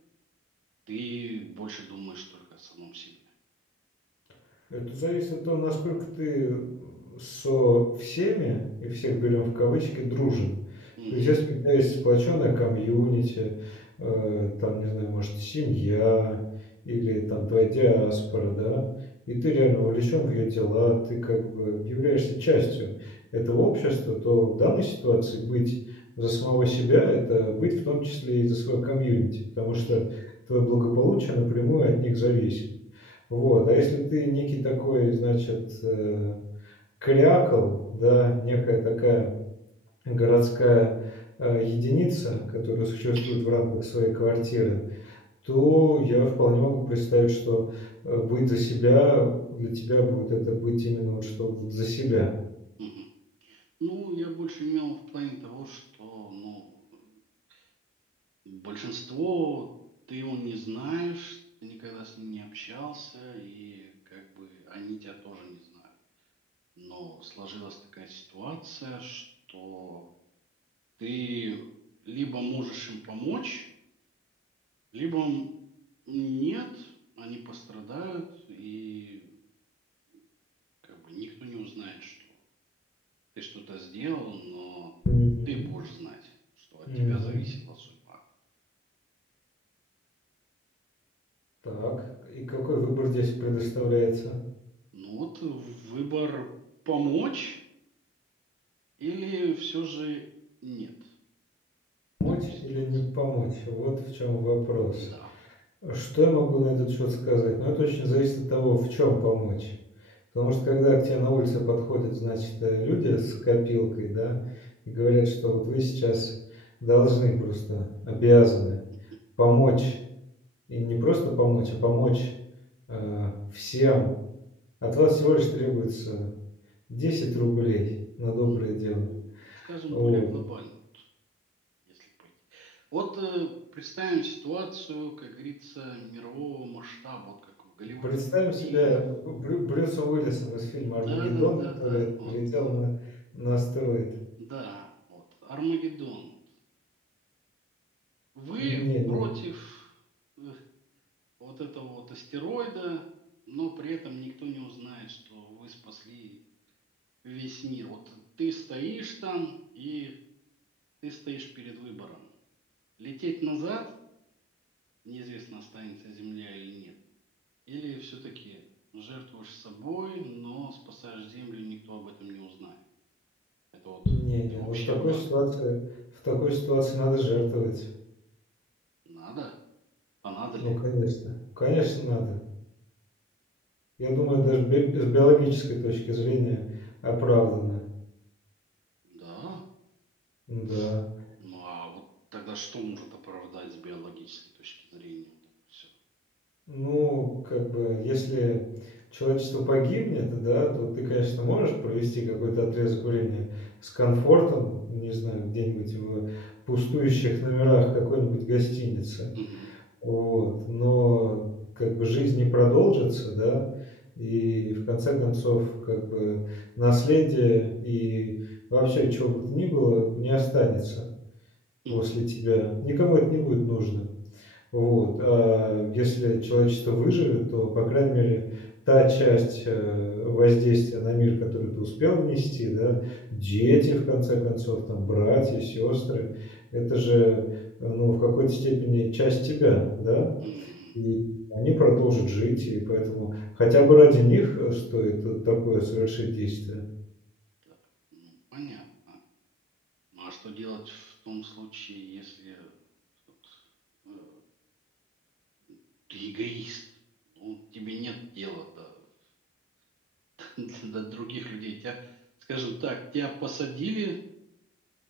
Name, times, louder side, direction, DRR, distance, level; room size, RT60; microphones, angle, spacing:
voice 1, 0.9-3.2 11.0-11.3 29.7-30.0 43.1-43.4 52.8-53.1 53.4-57.2 57.5-57.7 58.5-59.7 60.1-65.9 66.8-69.2 69.5-70.1 71.0-71.7 72.0-73.7 74.9-75.4 76.1-79.4 80.9-82.1 83.4-84.9 85.5-88.2 94.9-96.5 96.9-97.6 99.0-100.2 100.6-101.1 102.5-103.0 105.0-105.3 128.5-128.6 129.1-129.3 129.5-131.1 131.9-137.3 137.6-138.1 138.6-139.0 140.8-142.8 144.4-146.4 148.4-149.9 150.4-150.6 151.4-153.0 153.5-156.4 157.2-160.2 161.0-162.3 163.0-163.8 165.0-166.9 167.7-168.6 168.9-172.8 173.8-174.0 174.5-175.2 179.1-179.5 180.2-180.7 189.1-189.6 190.7-190.9 191.4-192.0 192.3-195.4 195.7-195.9 209.3-209.7 221.8-222.0 240.4-240.9 247.7-247.8 248.1-249.2 250.1-252.8 253.4-253.6 254.1-254.4 255.7-255.8 256.1-256.8 257.4-259.1 260.4-262.2 262.5-264.2, right 4 dB, 90° right, 2 dB, 0.4 m, -37 dB
voice 2, 4.7-16.4 16.9-18.8 19.3-25.6 25.9-29.3 29.6-30.2 30.5-32.6 33.0-36.4 37.0-39.3 40.0-45.2 45.4-52.3 85.1-85.7 86.9-87.4 91.6-91.9 92.3-94.4 102.2-105.1 105.4-105.5 105.8-109.7 110.3-114.3 114.9-116.3 116.8-118.8 119.4-120.0 120.7-122.3 122.9-124.1 124.8-126.3 126.9-127.9 128.2-129.1 129.4-130.3 138.0-142.9 143.3-144.0 148.6-149.2 174.1-174.8 175.0-175.8 176.2-177.9 180.6-181.3 181.6-182.4 184.0-186.6 187.0-187.8 190.5-191.0 196.7-198.6 199.1-203.7 203.9-209.3 210.0-211.4 211.8-213.6 214.2-218.3 218.7-221.1 221.9-224.0 224.4-237.4 237.8-240.3 240.9-241.1 241.5-246.8, equal, 75° left, 1 dB, 0.7 m, -24 dB
5.3 x 2.5 x 3.6 m, 0.81 s
head